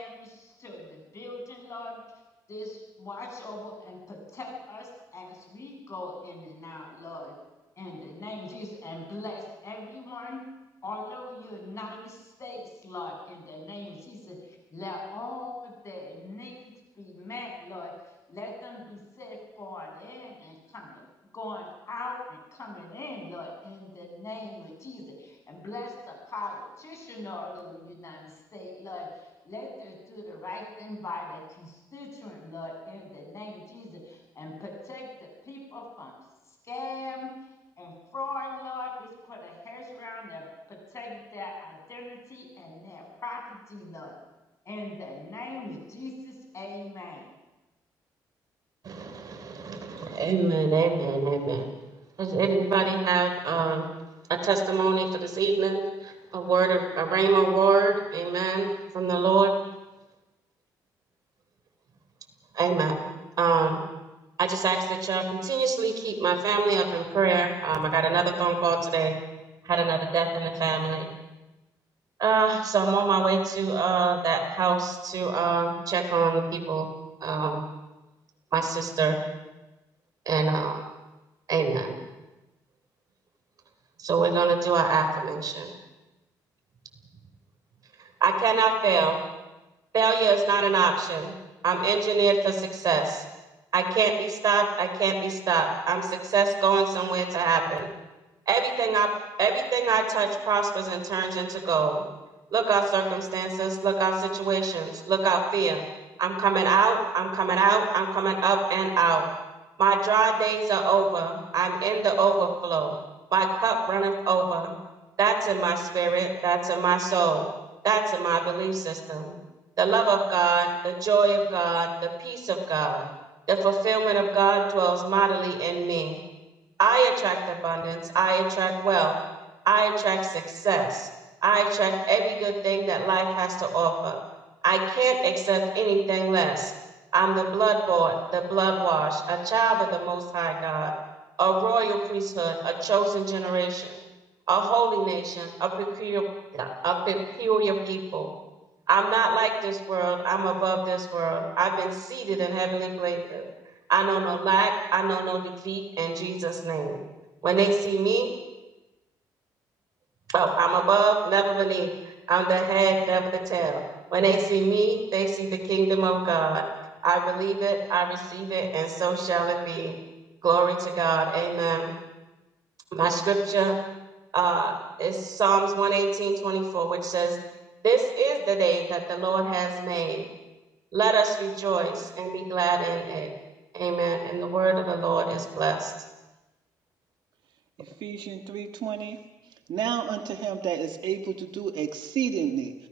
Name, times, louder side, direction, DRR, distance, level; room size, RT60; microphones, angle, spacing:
voice 1, 0.0-2.0 2.5-7.3 7.8-10.4 10.8-21.0 21.3-36.2 36.6-37.5 37.8-44.2 44.6-47.3, left 2 dB, 40° left, 2 dB, 7.9 m, -41 dB
voice 2, 48.8-51.7 52.2-53.9 54.3-59.5 62.5-63.0 63.4-63.8 64.4-69.2 69.7-71.1 72.2-76.9 77.2-77.6 78.5-79.2 80.3-80.8 81.5-82.0 84.0-85.7 88.2-89.2 89.9-91.3 91.6-93.2 93.7-97.9 98.5-99.1 99.4-102.0 102.5-105.8 106.2-109.3 109.8-113.0 113.3-114.8 115.2-117.5 117.8-119.4 119.8-123.0 123.5-126.2 126.8-129.1 129.6-131.1 131.4-134.2 134.6-136.7 137.1-140.9 141.4-144.0 144.5-146.3 146.5-148.3 148.9-153.4 153.9-157.0 157.4-158.3 160.3-161.9 162.3-163.8 164.1-166.6 167.0-169.9 170.4-171.9 172.9-173.7 174.3-177.4 177.8-180.3 180.9-183.3 183.7-185.9, right 5 dB, 55° right, 6 dB, 4.2 m, -24 dB
voice 3, 187.8-189.2 189.7-192.7, right 8 dB, 75° right, 7 dB, 1.7 m, -30 dB
28.5 x 18.5 x 6.3 m, 1.1 s
cardioid pair, 95°, 8 cm